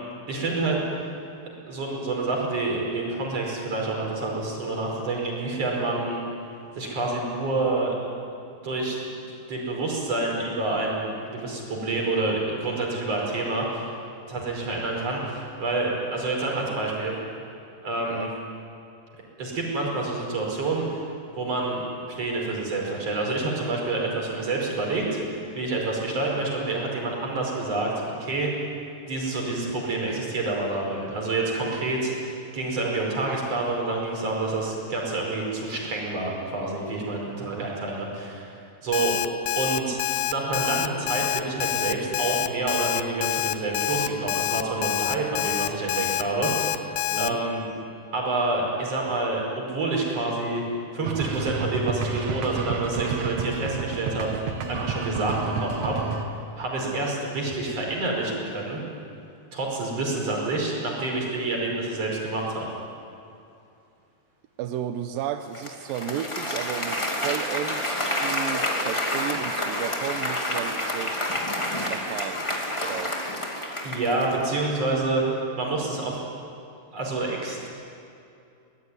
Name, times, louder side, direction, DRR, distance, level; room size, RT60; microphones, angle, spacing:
voice 1, 0.3-0.8 1.7-6.2 6.8-7.9 8.6-9.0 9.5-13.9 14.3-17.1 17.8-18.3 19.4-21.0 21.4-27.9 28.2-28.5 29.1-39.2 39.6-40.0 40.3-47.7 48.1-50.6 50.9-54.3 54.7-58.8 59.5-62.7 73.8-76.2 76.9-77.7, right 2 dB, 45° right, -1 dB, 6.2 m, -28 dB
voice 2, 37.3-37.7 47.1-47.4 56.8-57.1 64.6-71.2 71.9-72.4 72.8-73.1, right 10 dB, 90° right, 8 dB, 2.5 m, -33 dB
Alarm, 38.9-47.3, left 15 dB, 75° left, 1.9 m, -26 dB
sound 1, 51.0-56.3, right 5 dB, 60° right, 2.7 m, -30 dB
Applause, 65.5-74.5, left 1 dB, 10° left, 2.0 m, -29 dB
23.5 x 19.5 x 9.6 m, 2.6 s
omnidirectional pair, 4.0 m